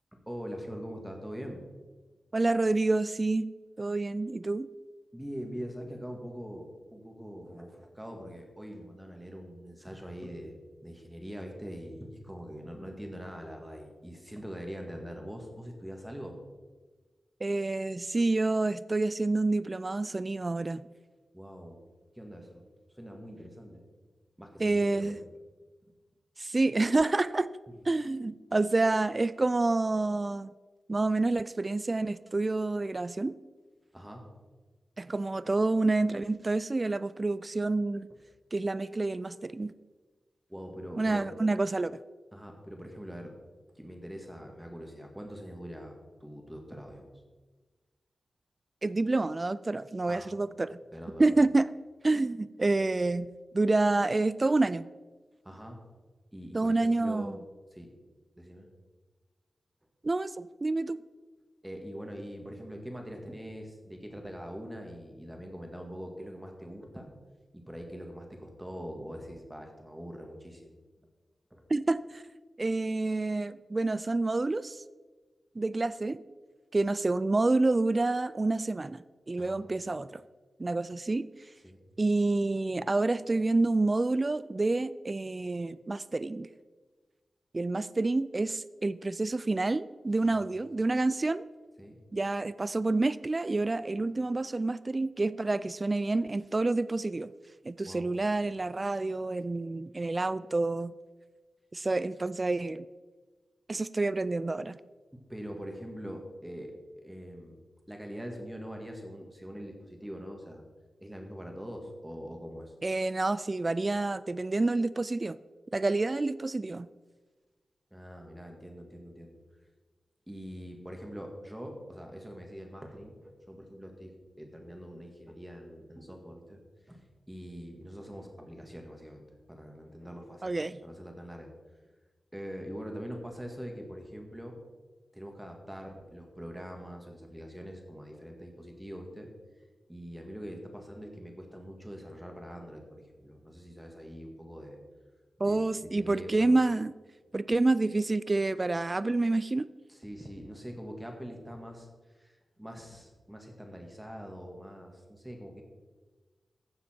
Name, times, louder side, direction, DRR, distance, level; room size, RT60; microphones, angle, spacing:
voice 1, 0.1-1.6 5.1-10.6 10.8-16.4 21.3-21.8 22.1-22.7 23.0-23.8 24.4-25.3 27.7-27.8 33.9-34.3 40.5-41.4 42.3-43.3 43.7-47.1 50.1-50.2 50.9-51.3 55.4-55.8 56.3-57.3 57.7-57.9 58.4-58.7 61.6-67.1 67.5-70.8 71.5-71.6 79.4-79.7 81.6-81.8 90.3-90.5 91.8-92.0 97.8-98.1 105.1-107.6 107.9-110.6 111.0-112.7 117.9-119.4 120.3-131.5 132.3-134.6 135.1-139.3 139.9-144.8 145.4-146.6 149.9-151.9 152.1-155.6, equal, 5° right, 3 dB, 1.8 m, -43 dB
voice 2, 2.3-3.5 3.8-4.7 17.4-20.8 24.6-25.2 26.4-27.5 27.9-30.5 30.9-33.3 35.0-38.1 38.5-39.7 41.0-42.0 48.8-50.8 51.2-51.7 52.0-54.9 56.5-57.4 60.0-61.0 71.7-72.2 72.6-74.8 75.6-76.2 76.7-80.2 80.6-81.3 82.0-86.5 87.5-91.4 92.1-97.3 97.6-100.9 101.7-102.9 103.7-104.8 112.8-115.4 115.7-116.9 130.4-130.8 145.4-146.9 147.3-149.7, right 2 dB, 30° right, 17 dB, 0.3 m, -28 dB
15.0 x 7.2 x 4.4 m, 1.3 s
wide cardioid pair, 130°, 0 cm